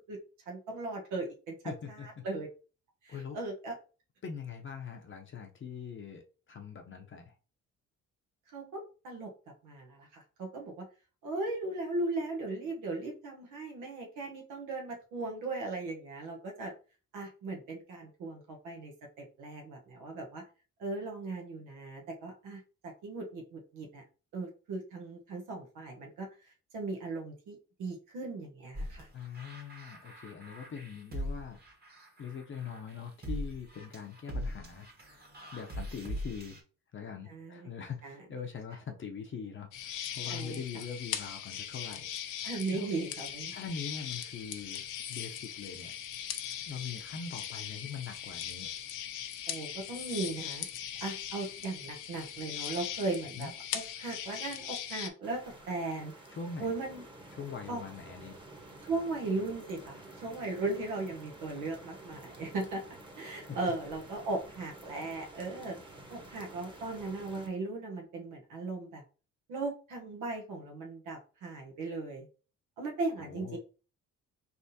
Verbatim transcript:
คือฉันต้องรอเธออีกเป็นชาติ ๆ เลย โอ๊ย แล้วเออ ก็ เป็นยังไงบ้างครับ หลังจากที่ทำแบบนั้นไป? เขาก็ตลกกลับมานั่นแหละค่ะ เขาก็บอกว่า "เฮ้ย รู้แล้ว ๆ เดี๋ยวรีบ เดี๋ยวรีบทำให้แม่ แค่นี้ต้องเดินมาทวงด้วย" อะไรอย่างเงี้ย เราก็จะ อะ เหมือนเป็นการทวงเขาไปในสเต็ปแรกแบบเนี้ยว่า แบบว่า "เออ รองานอยู่นะ" แต่ก็ อะ จากที่หงุดหงิด ๆ อะ เออ คือทั้ง ทั้ง สอง ฝ่ายมันก็จะมีอารมณ์ที่ดีขึ้น อย่างเงี้ยค่ะ อา โอเค อันนี้ก็เป็น เรียกว่า เล็ก ๆ น้อย ๆ เนาะ ที่เป็นการแก้ปัญหาแบบสันติวิธีแล้วกัน ใช่ เออ ใช่ เรียกว่าใช้ว่าสันติวิธีเนาะ เพราะใวช่าไม่ได้มีค่เระ ื่องมีราวกันสักเท่าไร อา ไมแ่ล้วมีค่ะ ไม่ถ้าอันมี นี้เนี่ยมันคือเบสิกเลยเนี่ย เรามีขั้นต่อไปไหมที่มันหนักกว่านี้? โอ้ ก็ต้องมีนะ อะ เอาอย่างหนัก ๆ เลยเนาะ เราเคยเหมือนแบบอกหักแล้วกัน อกหัก เลิกกับแฟน ช่วงไหโน? อ๊ย มัน ช่วงวัยปรอก ะมาณไหนอันนี้? ช่วงวัยรุ่นสิคะ ช่วงวัยรุ่นที่เรายังมีตัวเลือกมากมาย เออ เราก็อกหักแหละ เออ อกหักแล้วตอนนั้นน่ะวัยรุ่นน่ะมันเป็นเหมือนอารมณ์แบบโลกทั้งใบของเรามันดับหายไปเลย เออ มันเป็นอย่างโอนั้้นจโริง ฮ ๆ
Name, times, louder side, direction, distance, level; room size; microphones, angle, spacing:
voice 1, 0.5-1.6 1.9-2.5 3.0-3.7 8.5-9.3 9.6-10.9 11.2-16.7 17.1-20.4 20.8-24.0 24.3-29.1 37.2-37.7 38.0-38.2 40.3-40.6 42.4-43.5 49.5-50.7 51.0-56.1 56.6-57.0 57.7-57.8 58.8-62.8 63.2-65.8 66.1-69.0 69.5-72.3 72.8-73.6, right 3 dB, 90° right, 1.1 m, -37 dB
voice 2, 1.6-2.2 3.1-3.4 4.2-7.3 29.1-31.6 32.2-36.6 36.9-42.3 42.7-42.9 43.5-45.9 46.7-48.7 53.4-53.5 56.3-56.7 57.3-58.4 63.5-63.6 73.2-73.6, left 6 dB, 40° left, 0.7 m, -42 dB
sound 1, 28.7-36.6, equal, 30° right, 1.4 m, -41 dB
sound 2, 39.7-55.1, left 10 dB, 90° left, 0.6 m, -40 dB
Floating Water, 55.2-67.5, right 2 dB, 15° right, 1.1 m, -51 dB
4.1 x 3.5 x 2.7 m
cardioid pair, 90°, 30 cm